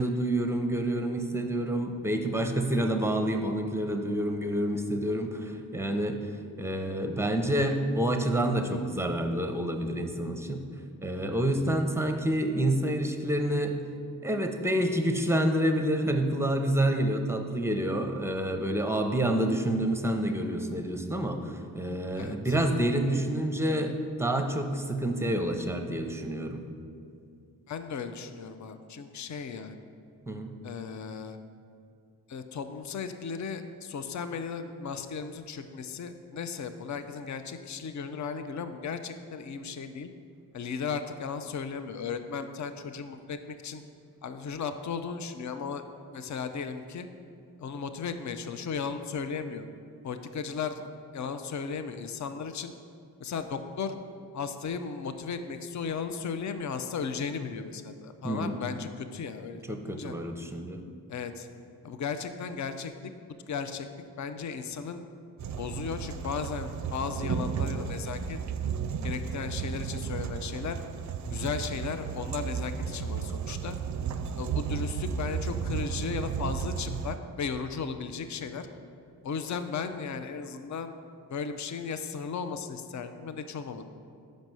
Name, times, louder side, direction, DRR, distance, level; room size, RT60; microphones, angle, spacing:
voice 1, 0.0-6.2 6.6-10.6 11.0-13.8 14.2-26.6 30.3-30.5 58.2-58.6 59.7-60.8, right 1 dB, 5° right, 5 dB, 0.7 m, -28 dB
voice 2, 27.7-29.8 30.6-31.4 32.3-40.1 40.5-43.8 44.2-45.8 46.1-47.1 47.6-49.7 50.0-52.7 53.2-54.0 54.3-60.1 61.1-61.5 61.8-63.1 63.5-63.9 64.2-65.1 65.6-68.4 69.0-70.8 71.3-73.8 74.4-78.7 79.2-80.9 81.3-83.8, left 6 dB, 45° left, 9 dB, 0.6 m, -35 dB
sound 1, 65.4-77.2, right 7 dB, 45° right, 0.5 m, -33 dB
5.3 x 5.2 x 6.1 m, 2.4 s
supercardioid pair, 40°, 41 cm